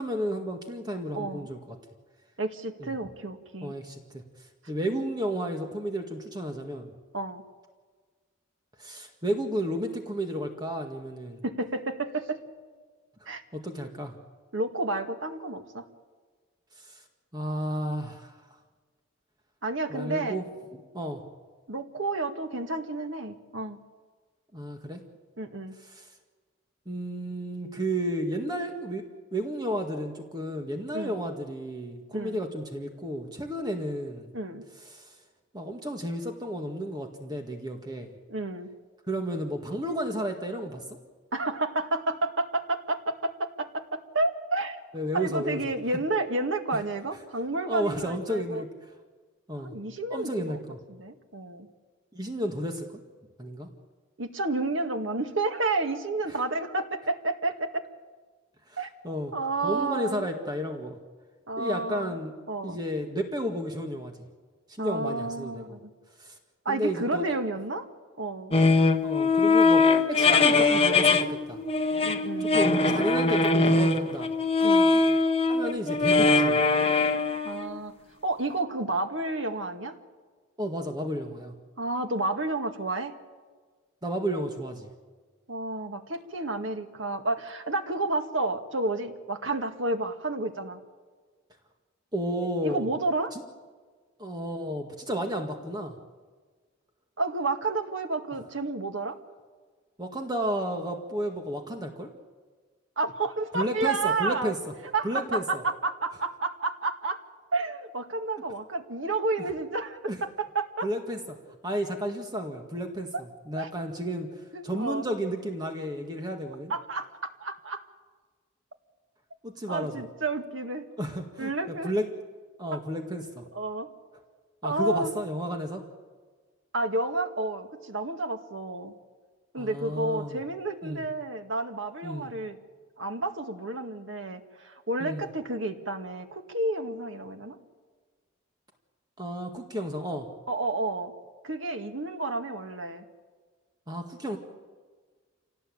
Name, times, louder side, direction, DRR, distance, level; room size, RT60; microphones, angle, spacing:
voice 1, 0.0-1.8 2.8-2.9 3.6-6.9 8.8-11.4 13.5-14.2 16.8-17.0 17.3-18.4 19.9-20.4 20.7-21.2 24.5-25.0 25.8-26.1 26.9-29.0 29.3-34.3 34.9-35.2 35.5-38.2 39.1-41.0 44.9-45.6 46.7-46.8 47.7-48.7 49.5-49.7 50.1-50.8 52.1-53.0 53.4-53.7 56.3-56.4 58.7-58.8 59.0-59.3 59.6-61.0 61.6-62.3 62.6-64.1 64.7-65.8 66.2-66.4 66.7-67.4 69.0-71.6 72.4-74.3 75.5-76.6 80.6-81.5 84.0-84.9 92.1-92.9 93.3-93.4 94.2-96.0 100.0-102.1 103.5-104.6 105.0-105.6 109.4-109.5 110.0-110.2 110.8-111.4 111.6-113.1 113.5-114.3 114.6-116.7 119.4-119.9 121.0-122.1 122.6-123.4 124.6-125.8 129.6-130.4 130.8-131.0 132.0-132.3 135.0-135.3 139.2-140.3 143.9-144.4, equal, 20° right, 3 dB, 1.9 m, -32 dB
voice 2, 1.1-1.5 2.4-3.7 7.1-7.4 11.4-12.4 13.3-13.4 14.5-15.9 19.6-20.4 21.7-23.8 25.4-25.8 30.9-31.2 32.1-32.4 34.3-34.6 38.3-38.7 41.3-44.8 45.1-48.6 49.6-50.6 50.9-51.7 54.2-57.8 58.8-58.9 59.3-60.3 61.5-62.1 62.5-62.8 64.8-65.9 66.7-67.9 68.2-68.5 72.0-72.6 74.6-75.0 77.4-77.9 78.2-79.9 81.8-83.1 85.5-90.8 92.6-93.3 97.2-99.2 103.0-104.5 104.9-107.2 107.5-110.9 113.6-113.7 114.5-115.0 116.7-117.1 117.4-117.8 119.7-120.9 121.4-121.9 122.7-122.8 123.5-123.9 124.6-125.1 126.7-128.9 129.5-132.6 133.0-137.6 140.5-141.1 141.4-143.0, right 2 dB, 75° right, 6 dB, 2.1 m, -30 dB
sound 1, 68.5-71.3 71.5-77.7, left 3 dB, 30° left, 1.3 m, -22 dB
27.5 x 18.0 x 8.8 m, 1.5 s
head